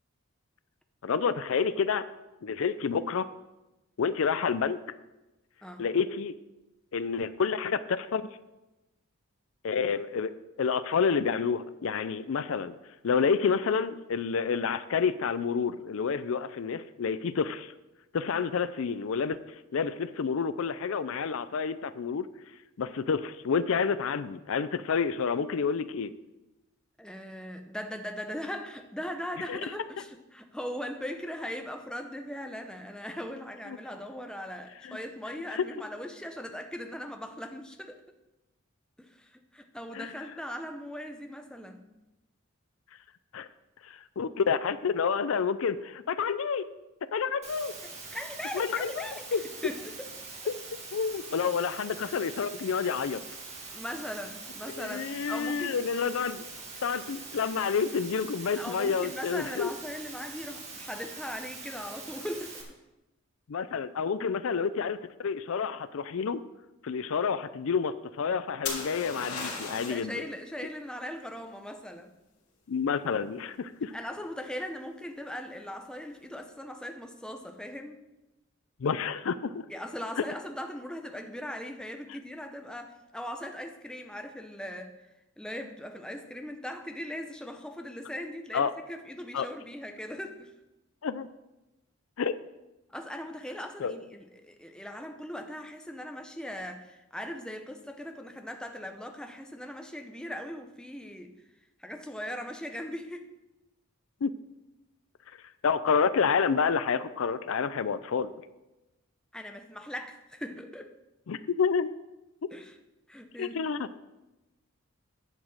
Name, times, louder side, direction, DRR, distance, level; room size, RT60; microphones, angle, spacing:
voice 1, 1.0-2.0 2.4-3.3 4.0-4.8 5.8-6.3 6.9-8.2 9.6-10.3 10.6-12.7 13.0-17.7 18.1-22.3 22.8-26.1 29.5-29.6 34.8-35.0 35.6-35.7 39.9-40.1 43.3-43.5 43.8-46.6 47.1-47.7 48.5-49.4 50.5-50.6 50.9-53.2 54.7-56.5 56.8-59.7 63.5-66.4 66.8-70.2 72.7-73.9 78.8-79.7 80.2-80.3 88.5-88.7 89.3-89.5 91.0-91.3 92.2-92.3 93.8-94.0 104.2-104.3 105.6-108.3 111.3-111.9 113.4-114.0, left 6 dB, 70° left, 14 dB, 0.4 m, -29 dB
voice 2, 27.0-38.0 39.0-41.9 47.8-50.1 53.7-55.8 58.5-62.6 69.7-72.1 73.9-78.0 79.7-85.0 85.4-90.5 92.9-101.3 101.8-103.3 109.3-110.9 112.5-112.8 113.1-113.6, equal, 5° left, 5 dB, 0.7 m, -39 dB
Water, 47.4-62.6, right 4 dB, 30° right, 1.8 m, -43 dB
sound 1, 68.7-70.1 73.8-74.2, left 4 dB, 90° left, 2.8 m, -36 dB
11.0 x 5.1 x 7.3 m, 1.0 s
head